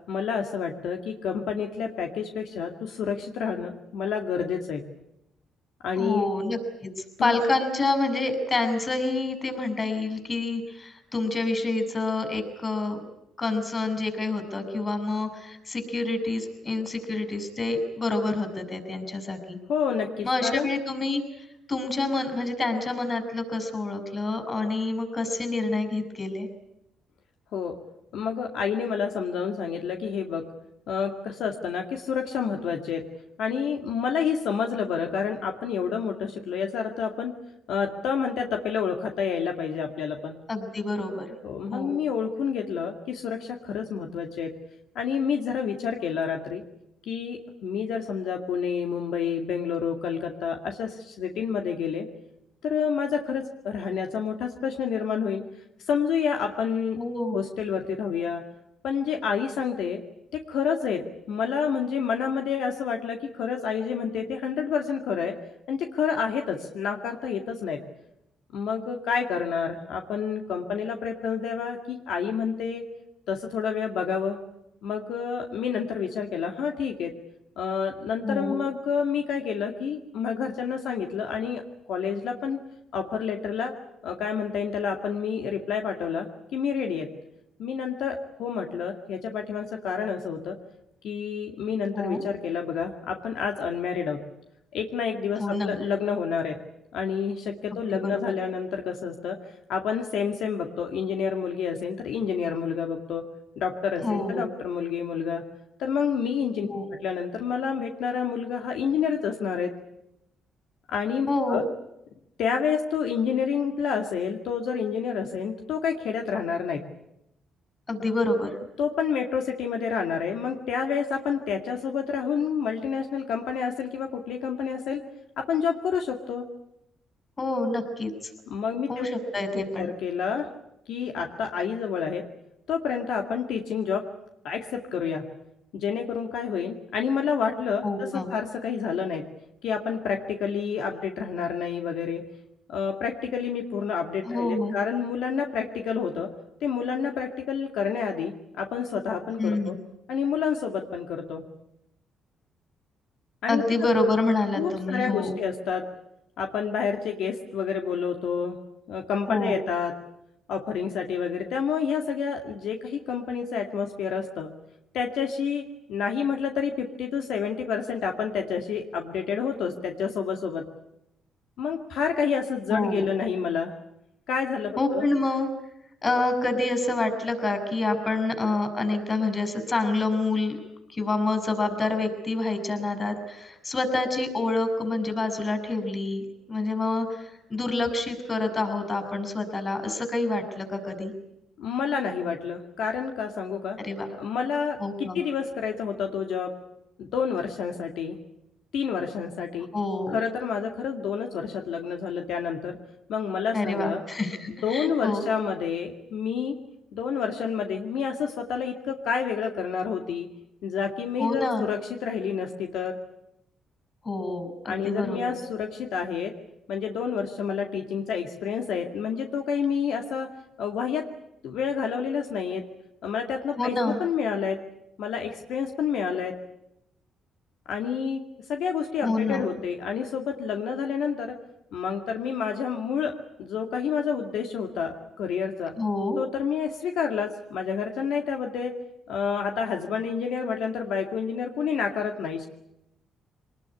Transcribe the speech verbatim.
मला असं वाटतं, की कंपनीतल्या पॅकेजपेक्षा तू सुरक्षित राहणं मला गरजेचं आहे. आणि हो, नक्कीच. तू पालकांच्या म्हणजे त्यांचंही ते म्हणता येईल, की तुमच्याविषयीचं एक अ, कन्सर्न जे काही होतं किंवा मग सिक्युरिटीज, इन्सिक्युरिटीज ते बरोबर होतं ते त्यांच्या जागी. हो, नक्कीच. मग अशा कारण वेळी तुम्ही तुमच्या मन म्हणजे त्यांच्या मनातलं कसं ओळखलं आणि मग कसे निर्णय घेत गेले? हो. मग आईने मला समजावून सांगितलं, की "हे बघ, अ, कसं असतं ना, की सुरक्षा महत्त्वाची आहे." आणि मलाही समजलं बरं, कारण आपण एवढं मोठं शिकलो, याचा अर्थ आपण अ, त म्हणत्या तपेला ओळखता यायला पाहिजे आपल्याला पण. अगदी बरोबर. हो, मग हो. मी ओळखून घेतलं, की सुरक्षा खरंच महत्त्वाची आहे. आणि मी जरा विचार केला रात्री, की मी जर समजा पुणे, मुंबई, बेंगळुरू, कलकत्ता अशा सिटींमध्ये गेले, तर अ, माझा खरंच राहण्याचा मोठाच प्रश्न निर्माण होईल. समजूया आपण हो. हॉस्टेलवरती राहूया, पण जे आई सांगते ते खरंच आहेत. मला म्हणजे मनामध्ये असं वाटलं, की खरंच आई जे म्हणते ते शंभर टक्के खरं आहे आणि ते खरं आहेतच, नाकारता येतच नाहीत. मग काय करणार? आपण कंपनीला प्रेफरन्स द्यावा, की आई म्हणते तसं थोडा वेळ बघावं? मग अ, मी नंतर विचार केला, हां, ठीक आहे. अ, नंतर हो. मग अ, मी काय केलं, की मग घरच्यांना सांगितलं आणि कॉलेजला पण ऑफर लेटरला अ, काय म्हणता येईल त्याला आपण मी रिप्लाय पाठवला, की मी रेडी आहे. मी नंतर हो म्हटलं. याच्या पाठीमागचं कारण असं होतं, की मी नंतर हो. विचार केला बघा, आपण आज अनमॅरिड आहोत. एक ना एक दिवस हो ना. आपलं लग्न होणार आहे. आणि शक्यतो अगदी लग्न बरोबर. झाल्यानंतर कसं असतं, आपण सेम-सेम बघतो. इंजिनिअर मुलगी असेल, तर इंजिनिअर मुलगा बघतो. डॉक्टर हो, असेल, तर हो. डॉक्टर मुलगी-मुलगा. तर मग मी इंजिनिअर हो. म्हटल्यानंतर मला भेटणारा मुलगा हा इंजिनिअरच असणार आहे. आणि मग हो. त्यावेळेस तो इंजिनिअरिंगला असेल, तो जर इंजिनिअर असेल, तर तो काही खेड्यात राहणार नाहीत. अगदी बरोबर. तो पण मेट्रो सिटीमध्ये राहणार आहे. मग त्यावेळेस आपण त्याच्यासोबत राहून मल्टिनॅशनल कंपनी असेल किंवा कुठलीही कंपनी असेल, आपण जॉब करू शकतो. हो, नक्कीच. मग मी होऊ शकतंय त्यावेळेस ते विचार पण. केला, की आता आई जवळ आहेत, तोपर्यंत आपण टीचिंग जॉब ॲक्सेप्ट करूया. जेणेकरून काय होईल आणि मला वाटलं हो, तसं हां. फारसं काही झालं नाहीत, की आपण प्रॅक्टिकली अपडेट राहणार नाही वगैरे. अ, प्रॅक्टिकली मी पूर्ण अपडेट हो, राहिलेत. हो. कारण मुलांना प्रॅक्टिकल होतं. ते मुलांना प्रॅक्टिकल करण्याआधी आपण स्वतः पण करतो हं. आणि मुलांसोबत पण करतो. आणि अगदी खूप बरोबर म्हणालात खूप तुम्ही. साऱ्या हो. गोष्टी असतात. आपण बाहेरचे गेस्ट वगैरे बोलवतो. अ, कंपन्या हो. येतात ऑफरिंगसाठी वगैरे. त्यामुळे ह्या सगळ्या जे काही कंपनीचं ॲटमॉस्फिअर असतं, त्याच्याशी नाही म्हटलं तरी पन्नास टक्के सत्तर टक्के आपण त्याच्याशी अपडेटेड होतोच त्याच्यासोबत-सोबत. मग फार काही असं जड हो. गेलं नाही मला. काय झालं हो, होतं पण मग अ, कधी असं वाटलं का, की आपण अ, अनेकदा म्हणजे असं चांगलं मूल किंवा मग जबाबदार व्यक्ती व्हायच्या नादात स्वतःची ओळख म्हणजे बाजूला ठेवली, म्हणजे मग दुर्लक्षित करत आहोत आपण स्वतःला, असं काही वाटलं का कधी? मला नाही वाटलं. कारण का सांगू का? अरे वाह! मला हो का? किती दिवस करायचा होता तो जॉब? दोन वर्षांसाठी, तीन वर्षांसाठी. हो. खरं तर माझं खरंच दोनच वर्षात लग्न झालं त्यानंतर. मग मला अरे वाह! सांगा दोन हो. वर्षामध्ये मी दोन वर्षांमध्ये मी असं स्वतःला इतकं काय वेगळं करणार होती, जा की मी हो जर ना. सुरक्षित राहिली नसती तर? हो, आणि अगदी जर मी आज बरोबर. सुरक्षित आहेत, म्हणजे दोन वर्ष मला टीचिंगचा एक्सपिरियन्स आहे, म्हणजे तो काही मी असा अ, वाह्यात वेळ घालवलेलाच नाहीये. मला त्यातनं हो ना. पैसे पण मिळाले आहेत. मला एक्सपिरियन्स पण मिळाला आहे आणि सगळ्या गोष्टी हो अपडेटेड ना. होते आणि सोबत लग्न झाल्यानंतर मग तर मी माझ्या मूळ जो काही माझा उद्देश होता करिअरचा, हो. तो तर मी स्वीकारलाच. माझ्या घरच्यांनाही त्यामध्ये अ, आता हसबंड इंजिनिअर म्हटल्यानंतर बायको इंजिनिअर कोणी नाकारत नाही.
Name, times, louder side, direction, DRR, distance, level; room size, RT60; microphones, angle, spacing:
voice 1, 0.1-4.8 5.8-6.3 7.2-7.6 19.7-20.7 27.5-27.8 28.1-30.5 30.9-33.1 33.4-37.3 37.7-40.4 41.4-44.5 45.0-46.6 47.1-52.1 52.6-55.4 55.9-57.0 57.3-58.4 58.8-60.0 60.5-65.3 65.7-67.8 68.5-72.8 73.3-74.4 74.8-77.2 77.6-81.6 81.9-82.6 82.9-83.7 84.0-87.1 87.6-90.6 91.0-94.2 94.7-96.6 96.9-99.4 99.7-103.2 103.6-105.4 105.8-106.7 107.0-109.7 110.9-111.6 112.4-116.8 118.8-125.0 125.4-126.4 128.5-129.1 129.5-130.5 130.9-132.2 132.7-134.0 134.4-135.3 135.7-139.3 139.6-142.2 142.7-146.3 146.6-149.7 150.1-151.5 153.4-153.6 154.6-155.9 156.4-158.6 158.9-159.9 160.5-164.5 164.9-170.7 171.6-173.7 174.3-175.0 191.6-193.8 194.2-196.5 197.0-198.2 198.7-199.7 200.1-202.8 203.1-204.0 204.5-206.6 206.9-210.3 210.6-213.0 214.7-216.3 216.7-220.3 220.6-221.0 221.4-222.6 223.0-224.6 225.0-226.3 227.7-228.2 228.5-231.3 231.7-233.1 233.4-235.8 236.2-238.7 239.1-242.5, left 6 dB, 80° left, 3 dB, 2.1 m, -29 dB
voice 2, 6.0-13.0 13.4-19.6 20.2-26.5 40.5-41.4 41.7-41.9 57.0-57.4 78.2-78.6 91.9-92.2 95.4-95.7 98.0-98.3 104.0-104.5 106.6-106.9 111.3-111.6 117.9-118.6 127.4-128.3 128.9-129.9 137.8-138.3 144.3-144.8 149.4-149.8 153.5-155.4 159.3-159.5 172.7-173.1 174.8-175.5 176.0-180.6 180.9-191.1 193.8-194.1 194.8-195.2 199.7-200.2 203.5-205.3 211.2-211.6 214.0-215.4 223.6-224.0 229.0-229.5 235.8-236.2, left 2 dB, 30° left, 8 dB, 6.1 m, -27 dB
24.5 x 20.0 x 9.8 m, 0.84 s
cardioid pair, 90°, 0 cm